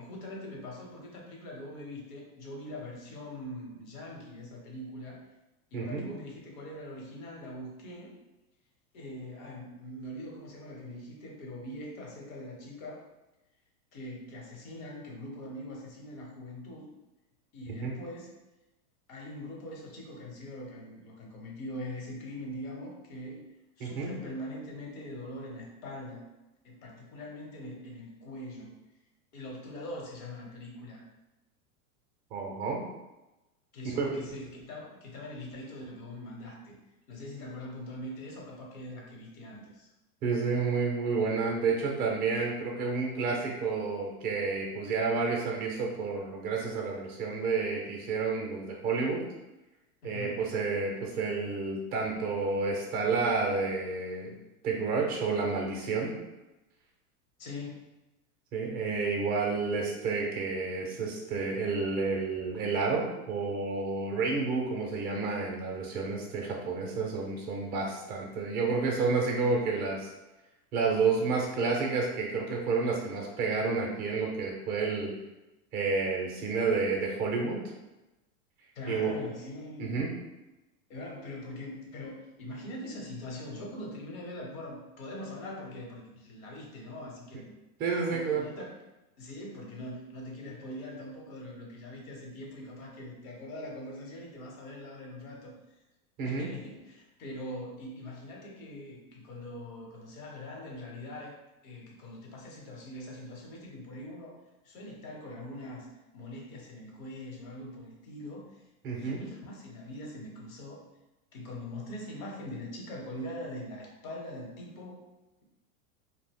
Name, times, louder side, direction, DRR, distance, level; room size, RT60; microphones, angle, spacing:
voice 1, 0.0-5.2 5.7-8.1 8.9-13.0 13.9-16.9 17.5-18.3 19.1-23.5 23.8-26.2 26.6-28.7 29.3-31.0 33.7-36.8 37.1-39.9 50.0-50.4 57.4-57.8 78.7-80.1 80.9-87.5 88.0-88.8 89.2-95.5 96.2-101.3 101.6-104.4 104.6-105.9 106.1-108.6 109.0-110.8 111.3-115.0, left 1 dB, 65° left, -1 dB, 1.0 m, -42 dB
voice 2, 5.7-6.0 17.8-17.9 23.8-24.1 32.3-32.8 34.0-34.1 40.2-49.2 50.0-54.3 54.6-56.1 58.5-70.1 70.7-75.1 75.7-77.6 78.9-79.1 79.8-80.1 87.8-88.5 96.2-96.5 108.8-109.2, right 4 dB, 20° right, -1 dB, 0.5 m, -30 dB
2.3 x 2.1 x 3.5 m, 1.0 s
supercardioid pair, 135°, 45 cm